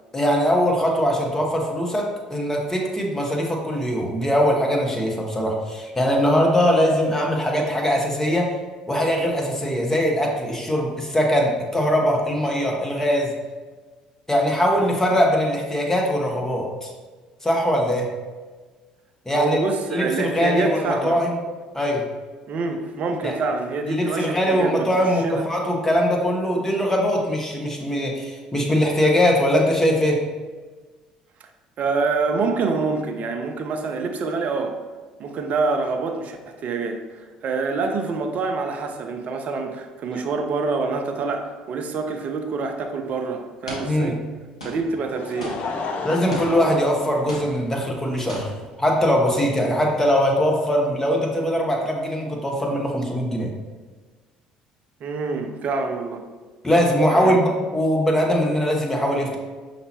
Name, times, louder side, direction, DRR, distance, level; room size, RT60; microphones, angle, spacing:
voice 1, 0.1-8.5 8.9-13.3 14.3-16.9 17.4-18.1 19.3-19.6 19.9-21.3 21.7-22.0 23.2-23.3 23.9-30.2 43.8-44.1 46.0-48.5 48.8-53.5 56.6-59.4, equal, 10° left, 0 dB, 0.9 m, -21 dB
voice 2, 19.3-21.2 22.5-24.9 25.2-25.4 31.4-31.5 31.8-34.8 35.2-44.2 44.6-45.6 55.0-56.2 57.1-57.4, right 4 dB, 45° right, 5 dB, 0.5 m, -26 dB
sound 1, 42.6-42.8 43.7-44.3 44.6-46.9 47.3-48.0 48.3-48.9, equal, 90° left, 0.7 m, -38 dB
Laughter, 44.7-47.9 48.7-48.8 50.3-50.4, left 4 dB, 50° left, 0.4 m, -32 dB
5.3 x 2.9 x 2.9 m, 1.4 s
figure-of-eight pair, 55°, 3 cm